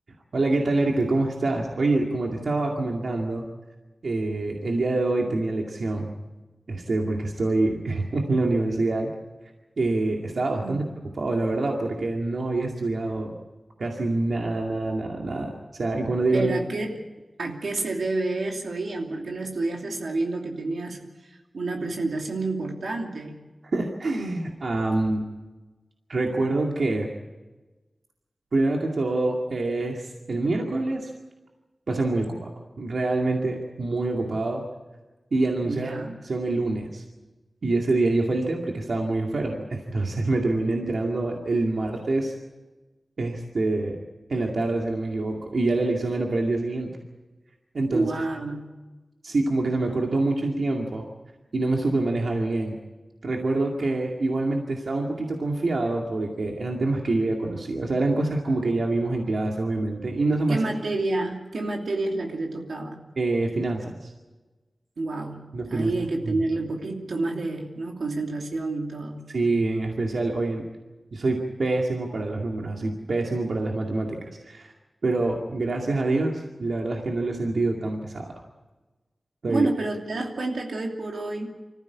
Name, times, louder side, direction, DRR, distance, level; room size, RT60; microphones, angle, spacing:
voice 1, 0.3-3.4 4.0-6.1 6.7-9.1 9.8-10.8 11.2-13.3 13.8-16.5 23.7-25.2 26.1-27.1 28.5-31.1 31.9-32.5 32.8-34.6 35.3-35.9 36.2-37.0 37.6-42.3 43.2-44.0 44.3-46.9 47.7-48.1 49.2-51.0 51.5-52.7 53.2-60.6 63.2-64.1 65.5-66.3 69.3-70.6 71.1-74.7 75.0-78.3 79.4-79.7, right 2 dB, 75° right, 0 dB, 2.2 m, -26 dB
voice 2, 16.3-17.0 17.4-21.0 21.5-23.4 35.6-36.2 47.9-48.7 60.5-63.0 65.0-65.4 65.7-69.2 79.5-81.5, right 2 dB, 90° right, 1 dB, 2.9 m, -29 dB
26.0 x 14.5 x 8.4 m, 1.2 s
wide cardioid pair, 95°, 0 cm